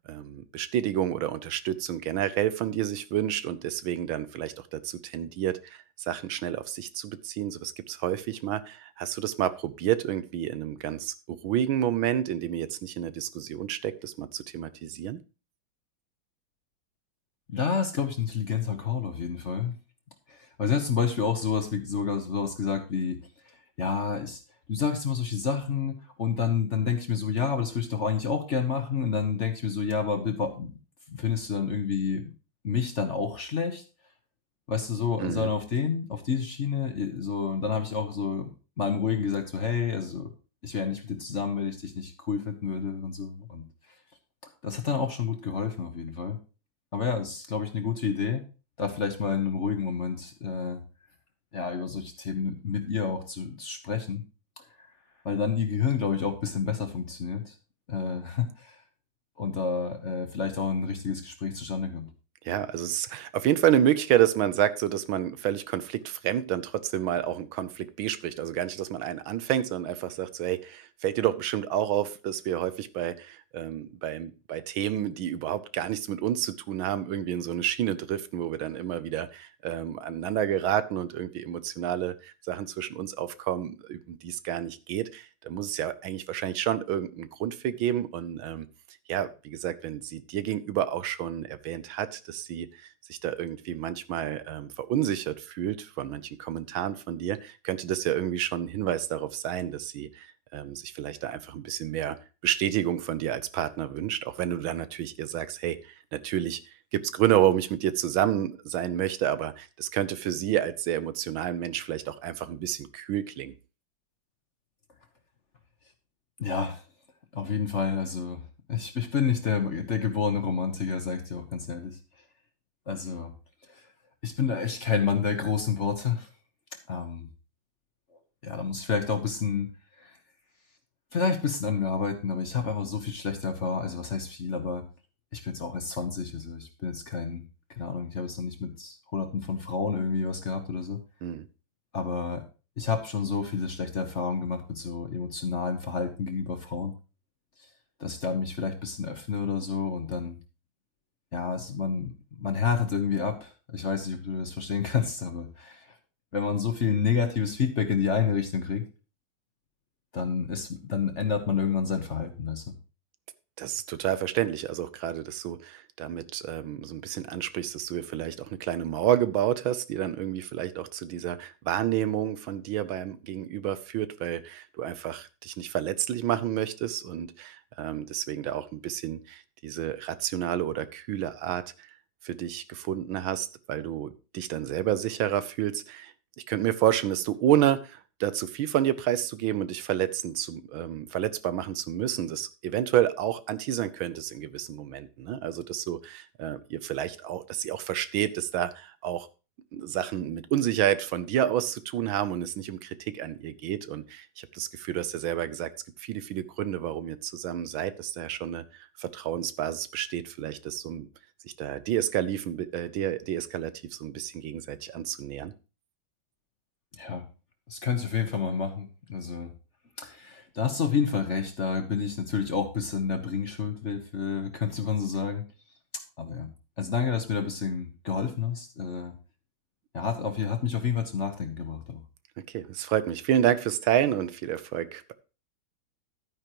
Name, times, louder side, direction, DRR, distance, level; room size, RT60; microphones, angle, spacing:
voice 1, 0.1-15.2 35.2-35.5 62.4-88.7 89.1-100.3 100.5-102.2 102.4-106.6 106.9-113.5 141.2-141.4 163.6-181.9 182.2-186.1 186.5-199.3 199.7-205.7 206.0-211.1 211.4-215.5 232.5-235.1, right 11 dB, 75° right, 14 dB, 1.5 m, -29 dB
voice 2, 17.5-19.7 20.3-23.2 23.8-24.4 24.7-30.7 31.1-32.2 32.6-33.8 34.7-38.5 38.8-40.3 40.6-43.6 44.6-46.4 46.9-48.4 48.8-50.8 51.5-54.2 55.2-57.5 57.9-58.8 59.4-62.1 116.4-116.8 117.3-118.4 118.7-122.0 122.9-123.3 123.7-123.8 124.2-126.3 126.9-127.3 128.4-129.7 130.0-130.1 131.1-134.8 135.3-137.4 137.8-141.0 141.9-142.4 142.8-146.9 148.0-150.4 151.3-155.9 156.3-158.8 160.1-162.6 217.0-217.2 217.7-219.5 220.0-225.4 226.2-226.5 226.8-229.1 229.9-232.0, left 6 dB, 45° left, 6 dB, 1.1 m, -29 dB
11.5 x 9.6 x 3.0 m, 0.32 s
omnidirectional pair, 2.2 m